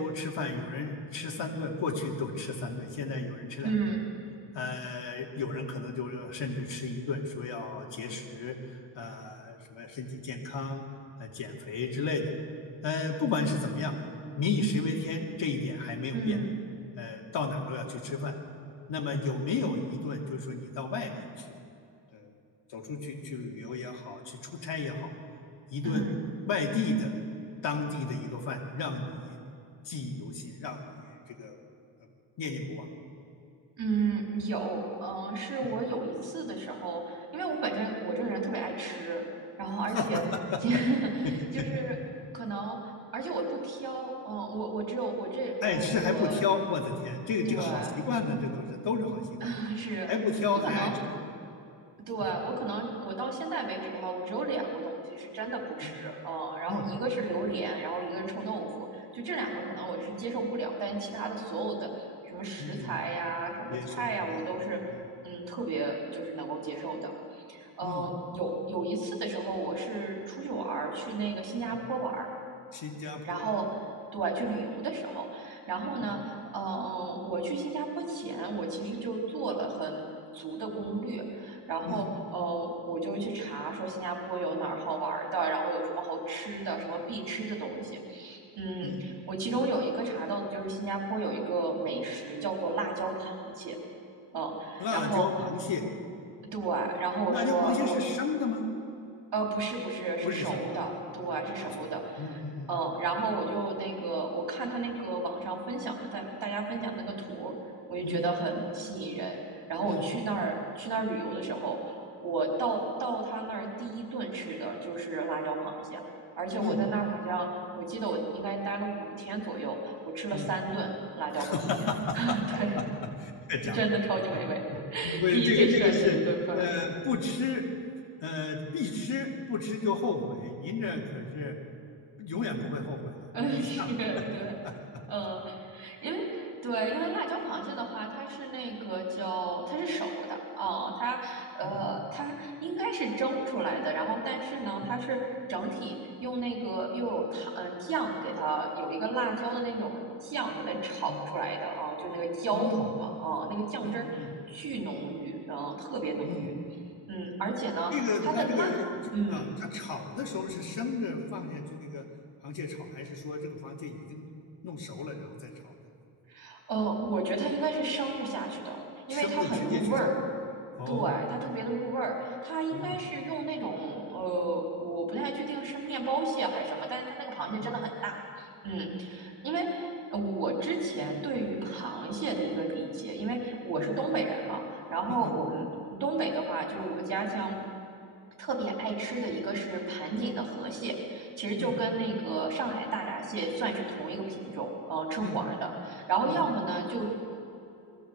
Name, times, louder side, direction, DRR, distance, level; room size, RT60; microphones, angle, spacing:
voice 1, 0.0-3.9 4.5-8.6 9.0-10.8 11.2-12.3 12.8-13.9 14.4-16.4 17.0-18.3 18.9-21.5 22.1-22.3 22.7-25.1 25.7-26.1 26.5-27.1 27.6-29.4 29.9-31.6 32.4-32.9 35.6-35.7 39.9-40.2 40.5-40.6 41.5-41.7 45.6-49.5 50.1-51.1 55.8-55.9 56.7-56.8 62.6-62.9 63.7-64.4 64.9-65.0 67.8-68.0 71.7-71.8 72.7-73.4 76.0-76.1 81.8-82.0 88.8-89.0 94.8-95.8 97.3-98.7 100.2-102.7 108.0-108.2 109.8-110.0 116.6-116.8 120.3-120.5 121.4-122.4 122.8-122.9 123.2-123.8 125.0-126.2 126.5-127.6 128.2-131.6 132.2-133.1 133.4-133.9 134.6-134.7 141.6-141.9 144.8-144.9 151.1-151.2 152.5-152.8 153.8-154.3 156.2-156.5 157.9-158.8 159.3-162.0 162.4-164.2 164.6-165.7 169.1-169.8 170.8-171.3 172.7-173.0 177.6-177.7 181.0-181.1 183.8-183.9 185.1-185.4 191.6-191.7 195.2-195.4 196.3-196.4, left 4 dB, 75° left, 2 dB, 2.8 m, -32 dB
voice 2, 3.6-4.1 16.1-16.6 25.8-26.2 33.8-39.2 39.6-40.2 40.6-42.0 42.3-46.4 47.5-47.9 49.4-50.1 50.6-50.9 52.0-61.9 62.2-64.9 65.2-72.3 73.2-73.7 74.1-80.1 80.3-93.8 94.3-95.3 96.4-98.0 99.3-107.5 107.9-116.0 116.4-121.6 122.1-122.8 123.7-126.7 133.3-134.6 135.1-145.2 145.5-156.6 157.1-157.9 158.2-158.7 159.1-159.5 166.3-168.8 169.1-170.1 170.9-187.6 188.4-197.1, right 3 dB, 60° right, 1 dB, 4.1 m, -32 dB
22.0 x 15.5 x 8.2 m, 2.6 s
wide cardioid pair, 170°, 45 cm